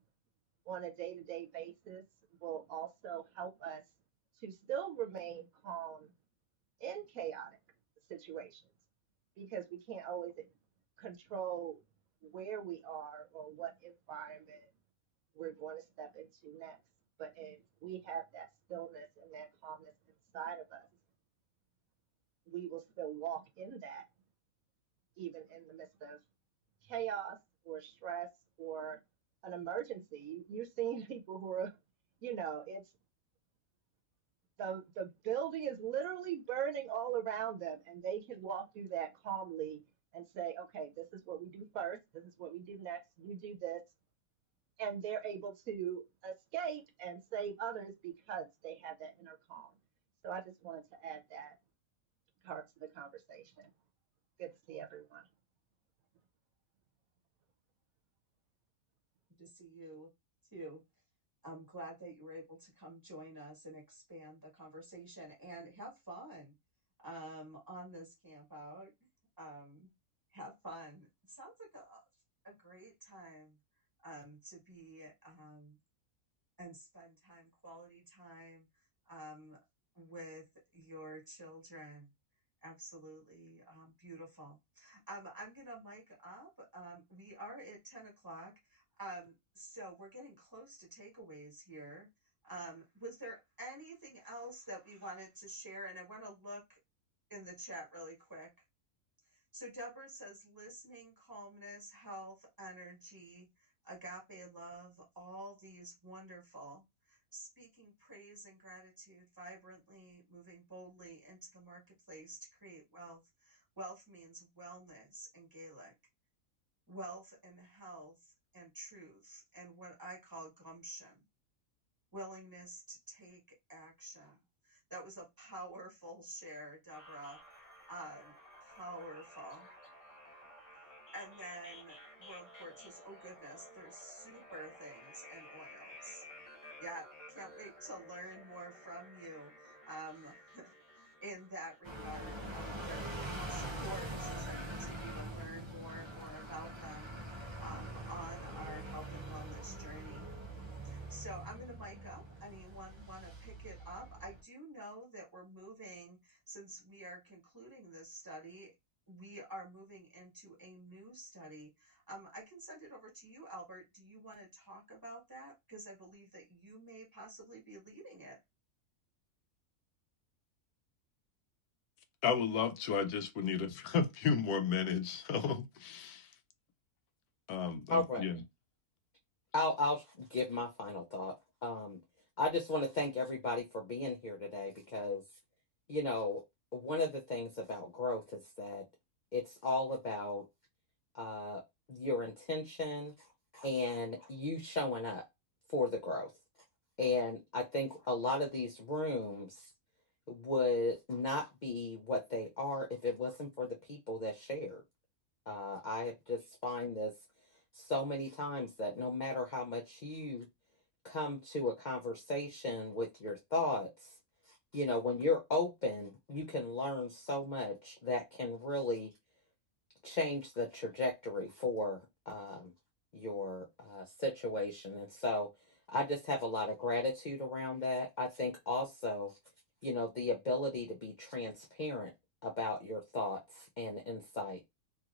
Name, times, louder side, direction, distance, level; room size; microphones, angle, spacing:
voice 1, 0.7-2.0 2.4-3.8 4.4-6.1 6.8-7.6 8.1-8.6 9.4-10.5 11.0-11.8 12.2-14.7 15.4-16.8 17.2-19.9 20.3-20.9 22.5-24.0 25.2-26.2 26.8-27.4 27.7-28.3 28.6-29.0 29.4-31.7 32.2-32.8 34.6-39.8 40.1-43.8 44.8-49.7 50.2-51.6 52.4-53.7 54.4-55.2, right 9 dB, 75° right, 1.0 m, -41 dB
voice 2, 59.4-60.1 60.5-60.8 61.4-66.5 67.0-68.9 69.4-69.9 70.3-72.0 72.4-73.6 74.0-75.8 76.6-78.7 79.0-79.6 79.9-82.1 82.6-92.1 92.4-96.8 97.3-98.5 99.3-115.9 116.9-121.2 122.1-123.4 123.7-127.4 127.9-128.3 128.6-129.7 131.1-136.2 136.8-147.1 147.6-150.3 150.8-158.7 159.1-168.4, right 1 dB, 15° right, 1.5 m, -49 dB
sound 1, 126.9-141.9, equal, 30° left, 0.8 m, -55 dB
sound 2, 141.8-154.4, right 1 dB, 35° right, 0.4 m, -44 dB
voice 3, 172.2-176.3 177.5-178.4, left 6 dB, 90° left, 1.1 m, -33 dB
voice 4, 177.9-178.2 179.5-181.3 181.6-182.0 182.4-185.2 185.9-186.4 186.7-188.8 189.3-190.4 191.1-191.6 191.9-193.1 193.5-195.2 195.7-196.3 197.0-199.7 200.3-204.8 205.5-207.1 207.7-210.5 211.0-214.1 214.7-219.1 220.0-222.7 223.1-225.5 225.9-229.3 229.8-232.1 232.4-234.6, left 2 dB, 70° left, 0.4 m, -35 dB
3.0 x 2.9 x 2.4 m
omnidirectional pair, 1.5 m